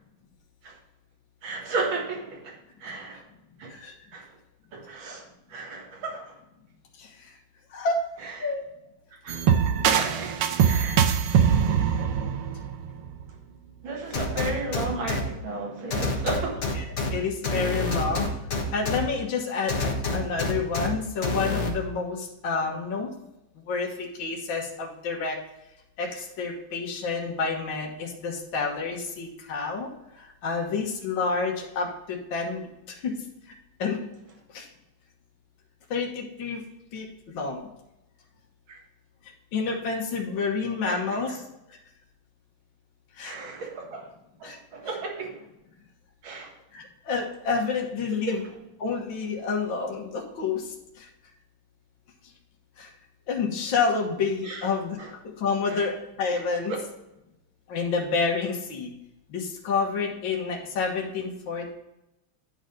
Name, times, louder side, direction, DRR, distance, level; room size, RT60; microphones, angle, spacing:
voice 1, 1.4-3.2 3.6-3.7 4.1-4.3 4.7-6.3 8.2-8.5 9.2-9.5 9.9-11.0 13.8-16.6 17.5-17.6 38.7-38.8 40.9-41.0 43.2-44.1 44.4-45.4 46.2-46.5 48.3-48.4 54.4-54.6 55.0-55.1 55.7-55.8 56.7-56.8, right 3 dB, 70° right, 0 dB, 2.5 m, -34 dB
sound 1, 9.3-13.2, right 8 dB, 85° right, 1.6 m, -22 dB
sound 2, 14.1-15.2 15.9-17.1 17.4-19.0 19.7-20.9 21.2-21.7, left 3 dB, 40° left, 1.4 m, -27 dB
voice 2, 16.8-18.3 18.7-23.1 23.7-25.3 26.0-29.9 30.4-32.7 33.0-33.1 33.8-34.0 34.5-34.6 35.9-36.6 36.9-37.1 37.3-37.6 39.5-41.4 43.2-43.4 44.4-44.6 44.9-45.0 46.7-48.4 48.8-50.6 52.8-52.9 53.3-55.0 55.4-56.7 57.7-58.9 59.3-61.7, left 4 dB, 65° left, -1 dB, 2.0 m, -29 dB
10.5 x 4.1 x 5.2 m, 0.87 s
omnidirectional pair, 2.4 m